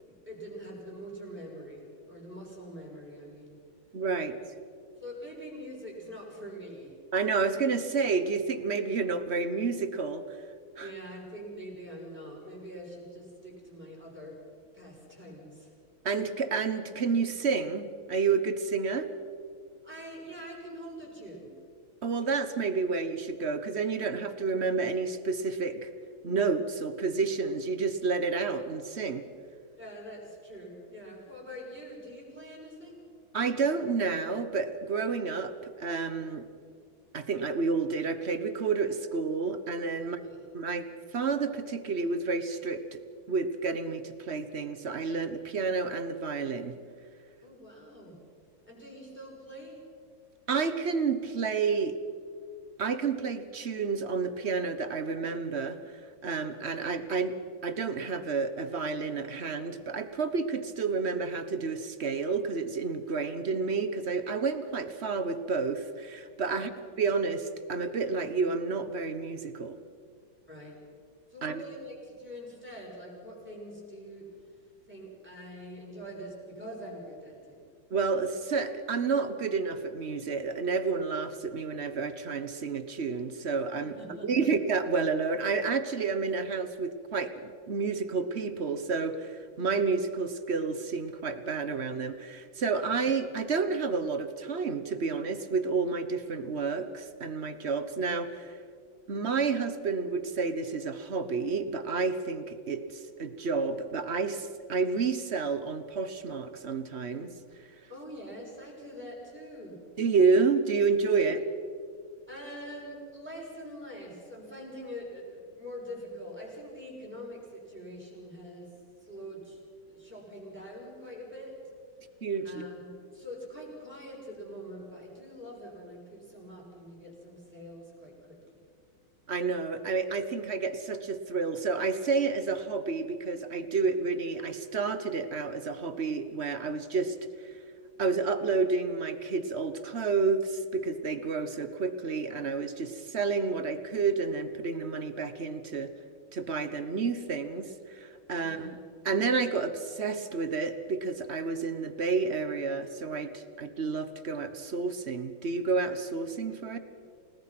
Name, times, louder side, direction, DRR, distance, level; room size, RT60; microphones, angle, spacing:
voice 1, 0.0-3.6 5.0-6.9 10.8-14.4 14.7-15.7 19.8-21.5 29.8-33.0 40.0-40.4 47.4-48.2 48.6-49.8 66.5-66.8 70.5-70.8 71.3-74.3 74.9-77.6 83.9-84.5 107.9-109.8 111.1-111.3 112.3-118.7 119.0-119.6 119.9-121.6 122.4-128.6 148.4-148.8, equal, 5° right, -4 dB, 6.4 m, -44 dB
voice 2, 3.9-4.4 7.1-10.2 10.8-10.9 16.0-19.1 22.0-25.9 26.2-29.2 33.3-36.5 37.1-40.2 40.5-40.9 41.1-43.0 43.3-46.8 50.5-52.0 52.8-55.8 56.2-66.7 67.0-69.8 71.4-71.6 77.9-98.6 99.1-107.3 110.0-111.4 122.2-122.6 129.3-137.2 137.4-137.5 138.0-145.9 146.3-148.8 149.0-156.8, right 4 dB, 40° right, 11 dB, 1.1 m, -30 dB
29.5 x 18.5 x 6.0 m, 2.2 s
omnidirectional pair, 2.2 m